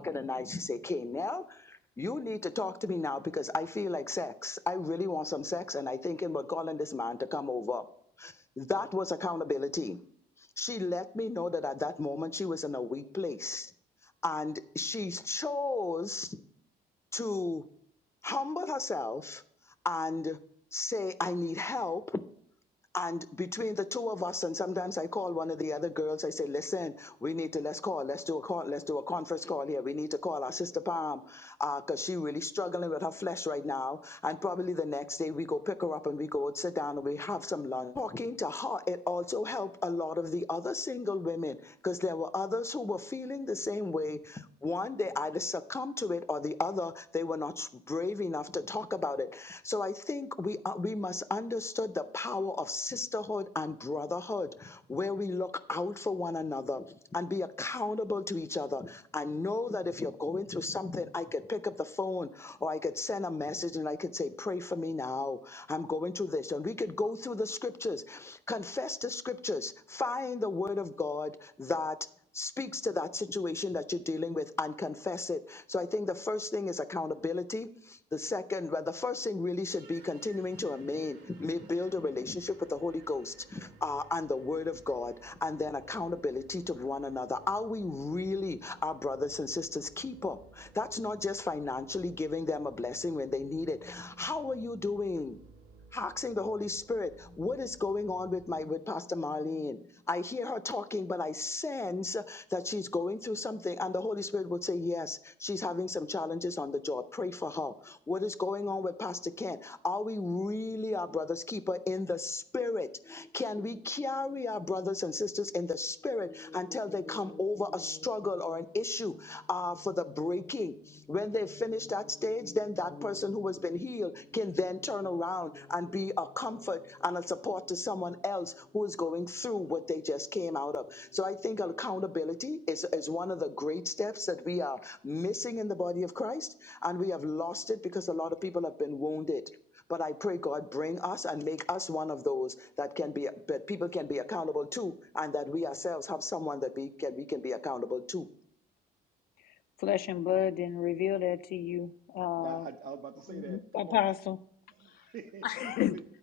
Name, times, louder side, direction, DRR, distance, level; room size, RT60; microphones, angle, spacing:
voice 1, 0.0-7.8 8.2-10.0 10.4-13.7 14.2-16.4 17.1-17.6 18.2-19.4 19.8-20.4 20.7-22.2 22.9-72.0 72.3-95.4 95.9-99.8 100.1-139.4 139.9-148.3, left 3 dB, 15° left, 12 dB, 0.5 m, -34 dB
sound 1, 79.6-98.6, right 4 dB, 80° right, 1.4 m, -57 dB
voice 2, 149.8-152.7 153.3-154.4 155.4-156.0, left 12 dB, 65° left, 14 dB, 0.4 m, -31 dB
voice 3, 152.4-154.0 154.8-156.0, right 6 dB, 55° right, 9 dB, 0.7 m, -44 dB
9.1 x 4.5 x 6.9 m, 0.66 s
cardioid pair, 110°, 17 cm